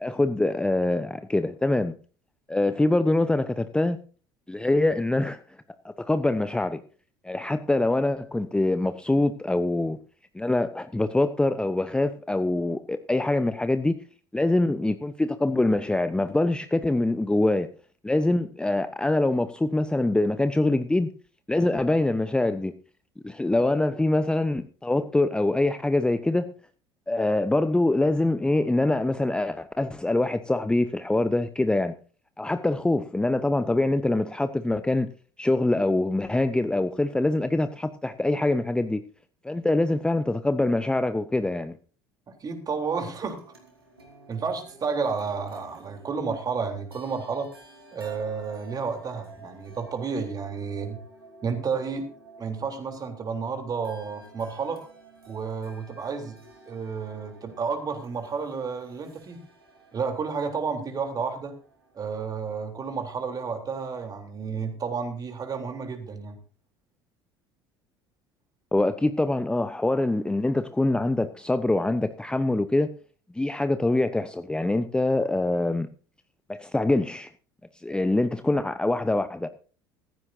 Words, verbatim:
اخد آه كده تمام. آه في برضو نقطة انا كتبتها، اللي هي ان انا اتقبل مشاعري. يعني حتى لو انا كنت مبسوط، او ان انا بتوتر او بخاف او اي حاجة من الحاجات دي، لازم يكون في تقبل مشاعر، ما افضلش كاتم من جوايا. لازم آه انا لو مبسوط مثلا بمكان شغل جديد، لازم ابين المشاعر دي. لو انا في مثلا توتر او اي حاجة زي كده، آه برضو لازم ايه ان انا مثلا اسال واحد صاحبي في الحوار ده كده يعني. او حتى الخوف، ان انا طبعا طبيعي ان انت لما تتحط في مكان شغل او مهاجر او خلفه، لازم اكيد هتتحط تحت اي حاجه من الحاجات دي. فانت لازم فعلا تتقبل مشاعرك وكده يعني. اكيد طبعا. ما ينفعش تستعجل على على كل مرحله، يعني كل مرحله آه ليها وقتها، يعني ده الطبيعي يعني. ان انت ايه، ما ينفعش مثلا تبقى النهارده في مرحله و- وتبقى عايز آه تبقى اكبر في المرحله اللي اللي انت فيها. لا، كل حاجه طبعا بتيجي واحده واحده. آه كل مرحله وليها وقتها، يعني طبعا دي حاجه مهمه جدا يعني. هو اكيد طبعا اه حوار ال- ان انت تكون عندك صبر وعندك تحمل وكده، دي حاجه طبيعي تحصل. يعني انت آم، ما تستعجلش، ما تس- اللي انت تكون ع- واحده واحده.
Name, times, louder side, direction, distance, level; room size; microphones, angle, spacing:
voice 1, 0.0-1.9 2.5-4.0 4.5-5.4 6.0-6.8 7.2-10.0 10.3-14.0 14.3-17.7 18.0-21.1 21.5-22.7 23.2-26.5 27.1-32.0 32.4-35.1 35.4-39.0 39.4-41.7 68.7-72.9 73.3-75.9 76.5-77.3 77.8-79.5, left 2 dB, 5° left, 0.9 m, -24 dB
voice 2, 42.4-43.4 44.3-47.5 47.9-51.0 51.4-52.1 52.4-54.8 55.3-56.4 56.7-59.4 59.9-61.6 61.9-66.4, right 5 dB, 30° right, 3.6 m, -31 dB
sound 1, 43.1-62.0, right 3 dB, 80° right, 4.2 m, -51 dB
15.5 x 15.5 x 2.8 m
figure-of-eight pair, 65°, 13 cm